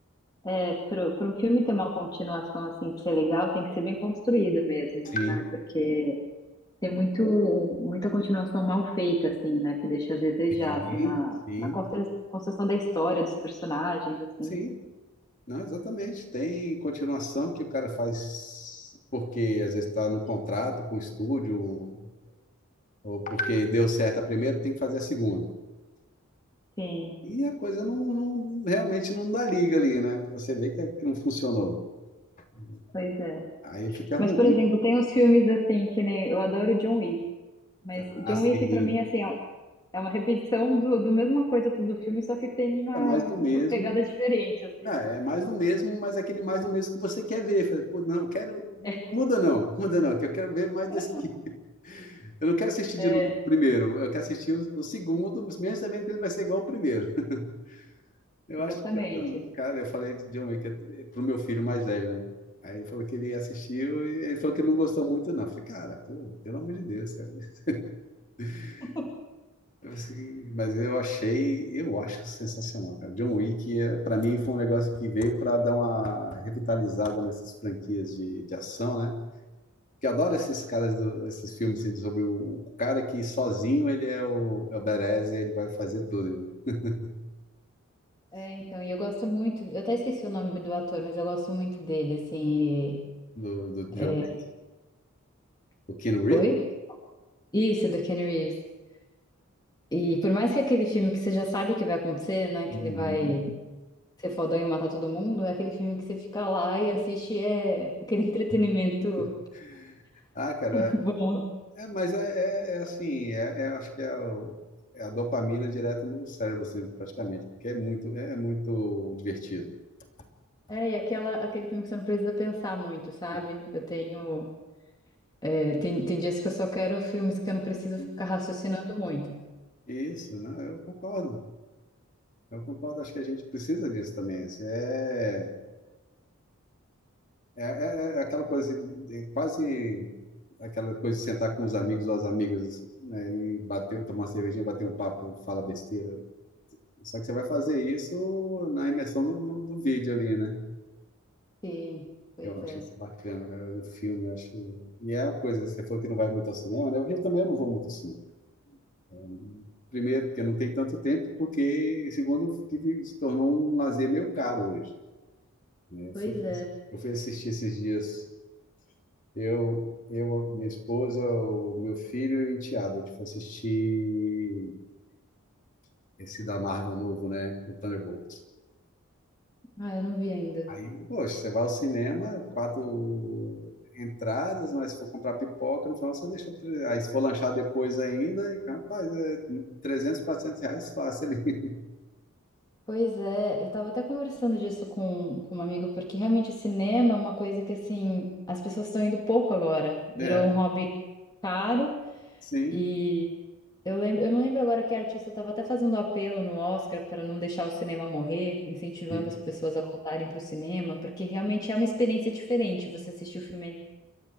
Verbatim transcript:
É, pro, pro filme ter uma continuação assim, de ser legal, tem que ser bem construído mesmo, né? Sim. Porque tem muito, muita continuação mal feita, assim, né? Que deixa a desejar, assim, Sim, na, na sim, constru- construção da história, dos personagens, assim. sim. Não, exatamente. Tem continuação que o cara faz porque às vezes está no contrato com o estúdio, ou porque deu certo a primeira, tem que fazer a segunda. Sim. E a coisa não, não- realmente não dá liga ali, né? Você vê que, que não funcionou. Pois é. Aí fica Mas, por ruim. exemplo, tem os filmes assim, que nem, eu adoro John Wick. Mas John Wick, pra mim, Assim, assim, ó, é uma repetição do, do mesma coisa todo filme, só que tem é mais do uma, uma pegada mesmo. diferente, assim. Ah, é mais do mesmo, mas é aquele mais do mesmo que você quer ver. Fala, pô, não, quero. Muda não, muda não, que eu quero ver mais desse aqui. Eu não quero assistir de novo o É, primeiro, eu quero assistir o, o segundo, mesmo sabendo que ele vai ser igual ao primeiro. Eu acho que, eu- exatamente. cara, eu falei de John Wick pro meu filho mais velho, né? Aí ele falou que ele assistiu e ele falou que não gostou muito, não. Eu falei, cara, pô, pelo amor de Deus, cara. Eu, assim, mas eu achei, eu acho sensacional, cara. John Wick, é, pra mim, foi um negócio que veio para dar uma revitalizada nessas franquias de, de ação, né? Que eu adoro esses caras, do- esses filmes assim, sobre o cara que sozinho ele é o, é o badass e ele vai fazer tudo. É, então, e eu gosto muito, eu até esqueci o nome do ator, mas eu gosto muito dele, assim. Do, do John Wick. O Keanu Reeves? Oi? Isso, do Keanu Reeves. E por mais que aquele filme que você já sabe o que vai acontecer, né? Que ele Uhum. vai ser fodão e matar todo mundo, é aquele filme que você fica lá e assiste, é aquele entretenimento Ah, cara, bom. é, mas é, é- é assim, é, é- acho que é, o- é a dopamina direto no cérebro, assim, praticamente, porque é muito, é muito divertido. É, e aquela, aquele filme que você não precisa pensar muito, sabe? Eu tenho. É, tem, tem dias que eu só quero filmes que eu não preciso ficar raciocinando muito. Isso, né? Eu concordo. Eu concordo, acho que a gente precisa disso também. Assim, é, é, é- é aquela coisa, de- quase aquela coisa de sentar com os amigos ou as amigas, né, e bater, tomar uma cervejinha, bater um papo, falar besteira. Só que você vai fazer isso na imersão do, do vídeo ali, né? Sim, Eu pois acho isso é. bacana, né? O filme, eu acho. E é a coisa, você falou que não vai muito ao cinema, né? Eu também não vou muito ao cinema. Primeiro, porque não tem tanto tempo, porque, segundo, que se tornou um lazer meio caro hoje. Né? Eu Pois fui, eu é. fui assistir esses dias, eu, eu, minha esposa, o meu filho e o enteado, a gente foi assistir esse da Marvel novo, né? O Thunderbolts. Ah, eu não vi ainda. Aí, poxa, você vai ao cinema, quatro entradas, mas se for comprar pipoca, no final você deixa. Aí se for lanchar depois ainda, e, rapaz, é trezentos, quatrocentos reais fácil ali. Pois é, eu tava até conversando disso com, com um amigo, porque realmente o cinema é uma coisa que, assim, as pessoas estão indo pouco agora. Virou um É, hobby caro sim. e eu lembro, eu não lembro agora que artista estava até fazendo apelo no Oscar para não deixar o cinema morrer, incentivando as Sim. pessoas a voltarem para o cinema, porque realmente é uma experiência diferente você assistir o filme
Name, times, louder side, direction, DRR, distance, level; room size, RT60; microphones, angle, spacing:
voice 1, 0.4-5.4 5.7-6.1 6.8-12.1 12.3-14.6 26.8-27.1 32.9-33.5 34.2-37.2 37.8-39.3 39.9-43.3 43.7-44.7 48.8-49.0 50.9-51.2 53.0-53.3 58.6-59.2 68.8-69.2 88.3-93.0 94.0-94.3 96.3-96.6 97.5-98.6 99.9-103.5 104.2-109.3 110.7-111.4 120.7-124.5 125.4-129.4 151.6-152.1 152.4-152.9 166.1-166.7 179.8-180.7 192.9-200.9 201.4-202.0 202.7-203.2 203.8-213.7, left 1 dB, 20° left, 0 dB, 2.5 m, -28 dB
voice 2, 5.0-5.4 10.6-11.2 11.5-11.8 14.5-14.8 15.5-22.0 23.0-25.5 27.2-31.8 32.5-32.8 33.6-34.6 38.2-38.9 42.9-44.0 44.8-51.1 51.8-57.9 58.5-62.3 62.6-67.9 68.4-68.9 69.8-79.2 80.0-87.1 93.4-94.4 95.9-96.5 102.7-103.5 109.6-109.9 110.3-111.1 111.8-114.6 114.9-119.7 128.0-128.1 129.9-131.4 132.5-135.5 137.6-140.1 140.6-146.2 147.0-150.6 152.4-158.2 159.1-159.6 159.9-164.9 165.9-166.4 166.9-168.2 169.3-174.7 176.2-178.4 180.7-191.8 200.2-200.5 202.4-202.8 209.1-209.3, equal, 35° left, 2 dB, 3.2 m, -30 dB
29.5 x 14.0 x 7.8 m, 1.2 s
head